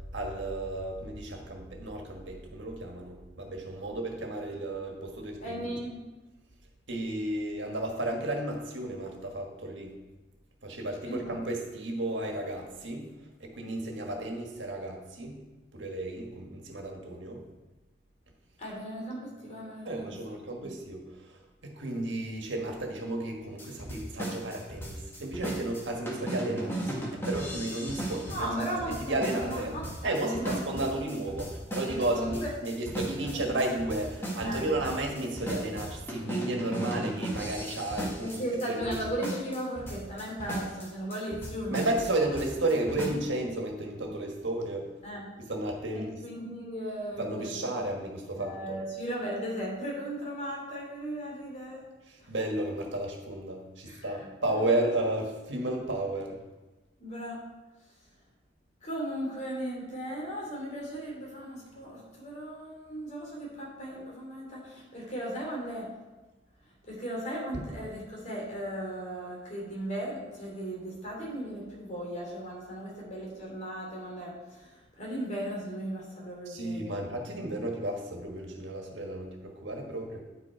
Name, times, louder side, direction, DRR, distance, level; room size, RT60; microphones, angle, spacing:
voice 1, 0.1-5.8 6.9-9.9 10.6-13.1 13.4-15.4 15.7-17.4 19.8-21.1 21.6-28.5 28.8-29.8 30.0-38.3 38.7-39.0 41.7-44.9 45.5-46.2 47.2-48.8 52.3-56.3 76.5-80.2, right 1 dB, 75° right, 1 dB, 1.6 m, -33 dB
voice 2, 5.4-6.0 11.0-11.4 18.6-20.2 20.6-20.7 28.3-30.6 31.9-32.5 33.3-33.4 34.4-34.8 38.2-42.1 45.0-45.3 45.9-47.6 48.3-51.8 52.2-52.3 53.9-54.5 57.0-57.4 58.8-65.9 66.9-74.7 75.0-77.1, right 1 dB, 40° left, -3 dB, 2.9 m, -37 dB
sound 1, 23.6-43.1, right 1 dB, 15° left, 1.7 m, -36 dB
9.7 x 6.2 x 4.4 m, 1.1 s
head